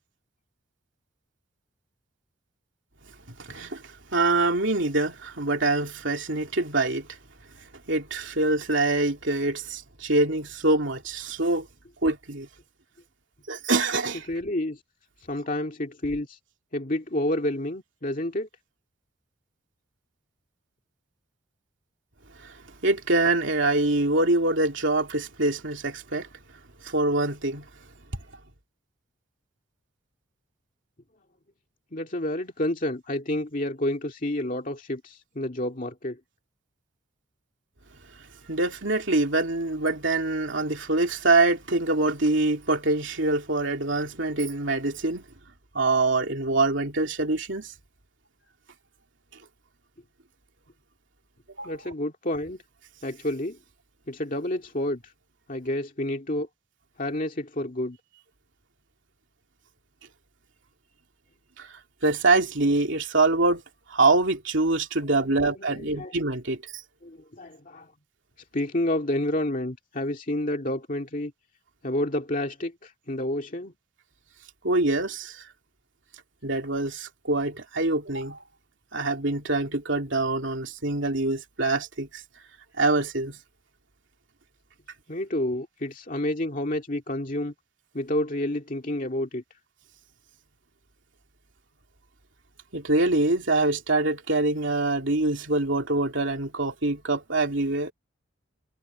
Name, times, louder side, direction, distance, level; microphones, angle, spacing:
voice 1, 3.3-7.1 7.9-11.7 12.0-12.5 13.5-14.3 22.4-22.6 22.8-26.3 26.8-27.7 38.5-45.3 45.7-47.7 51.6-51.7 61.6-61.7 62.0-63.6 63.9-66.6 74.6-75.4 76.4-78.4 78.9-82.2 82.8-83.4 92.7-97.9, right 2 dB, 60° right, 3.1 m, -25 dB
voice 2, 14.3-14.8 15.3-16.4 16.7-18.5 31.9-36.2 51.6-52.6 53.0-53.6 54.1-55.1 55.5-56.5 57.0-58.0 65.3-66.1 67.0-67.9 68.5-71.3 71.8-73.7 85.1-87.5 87.9-89.4, left 1 dB, 40° left, 2.2 m, -29 dB
head